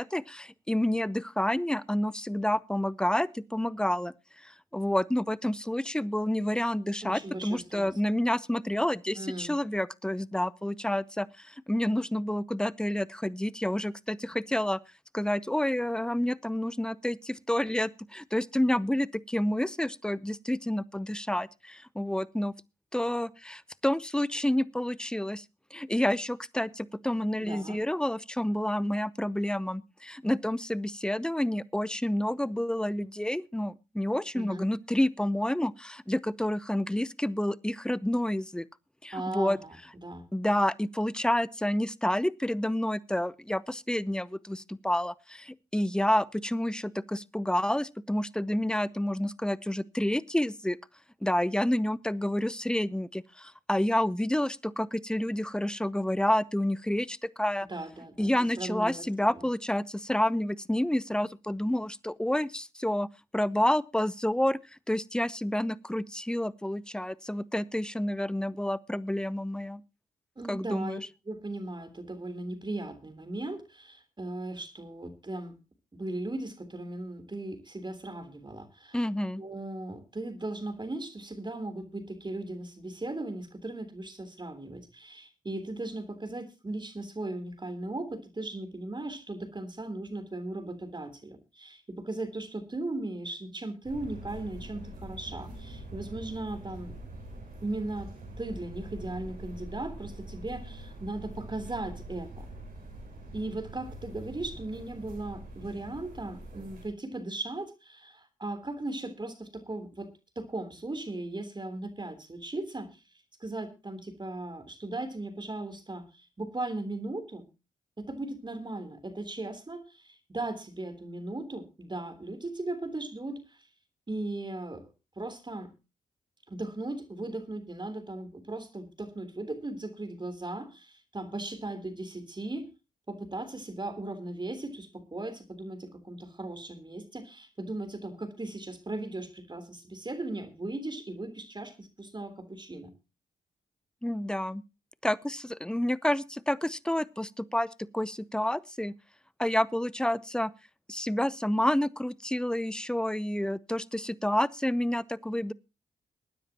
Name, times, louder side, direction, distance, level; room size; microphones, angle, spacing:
voice 1, 0.0-4.1 4.4-14.8 15.1-22.5 22.9-25.4 25.7-38.6 39.0-39.6 40.3-50.8 51.2-57.7 58.2-63.1 63.3-64.6 64.9-69.8 70.5-71.0 78.9-79.4 144.0-144.6 145.0-148.9 149.4-150.5 150.9-155.5, left 1 dB, 5° left, 0.6 m, -29 dB
voice 2, 7.0-7.9 9.2-9.5 27.4-27.8 34.3-34.7 39.1-40.2 57.7-58.3 58.6-59.4 70.4-71.0 71.2-75.5 75.9-79.0 79.4-96.9 97.6-98.1 98.4-102.4 103.3-110.1 110.3-113.0 113.4-117.5 118.1-123.7 124.1-124.9 125.2-125.7 126.5-132.7 133.1-142.9, right 2 dB, 30° right, 3.3 m, -37 dB
sound 1, 93.8-106.9, right 1 dB, 80° right, 6.3 m, -44 dB
23.0 x 10.0 x 2.9 m
supercardioid pair, 45°, 16 cm